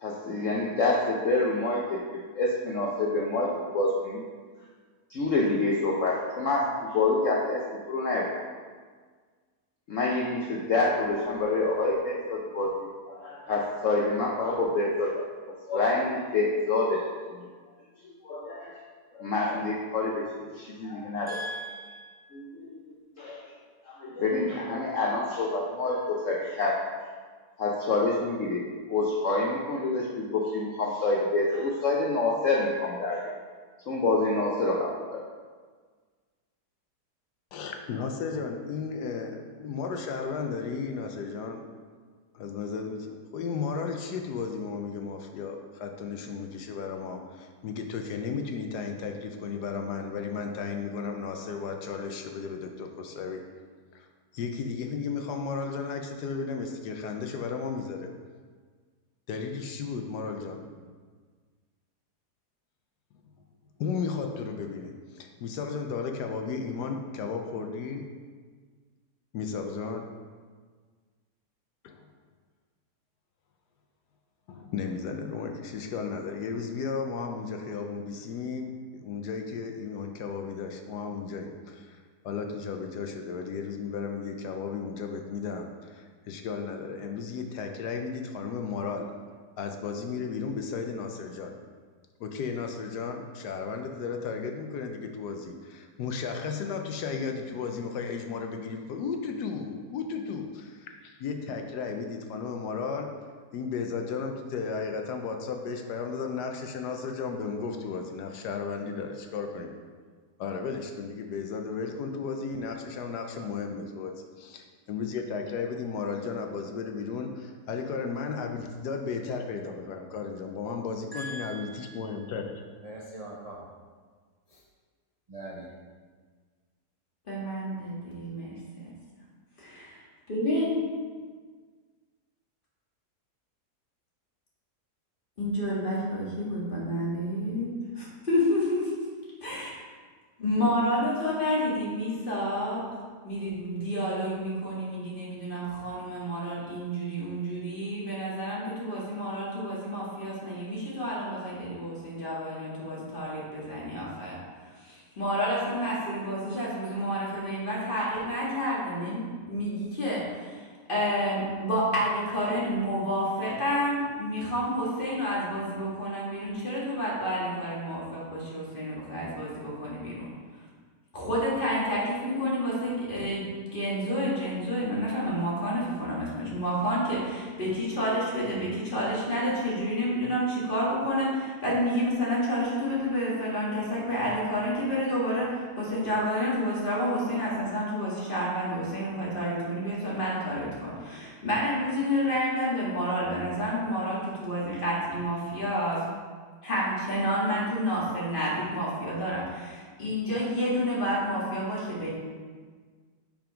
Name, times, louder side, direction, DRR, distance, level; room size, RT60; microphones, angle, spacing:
voice 1, 0.0-4.2 5.1-7.6 7.9-8.4 9.9-12.7 13.1-15.2 15.7-17.5 18.0-18.8 19.1-21.4 22.3-23.5 23.9-26.8 27.6-33.3 33.9-35.2, left 3 dB, 60° left, -2 dB, 1.0 m, -27 dB
voice 2, 21.3-22.2 121.1-122.3 122.8-123.7 125.3-125.7, right 1 dB, 60° right, -3 dB, 0.3 m, -40 dB
voice 3, 37.5-41.6 42.3-53.4 53.9-54.1 54.3-58.1 59.3-60.9 63.2-63.3 63.8-68.1 69.3-70.1 71.8-72.1 74.5-89.1 89.6-91.5 92.2-103.1 103.5-109.7 110.4-122.5, left 5 dB, 80° left, 4 dB, 1.2 m, -34 dB
voice 4, 127.3-128.6 128.9-129.0 129.6-130.0 130.3-130.8 135.4-138.9 139.4-139.7 140.4-142.8 143.2-154.4 154.8-170.3 171.1-196.0 196.6-202.1, equal, 30° left, -5 dB, 1.9 m, -29 dB
5.8 x 5.1 x 5.0 m, 1.5 s
omnidirectional pair, 1.8 m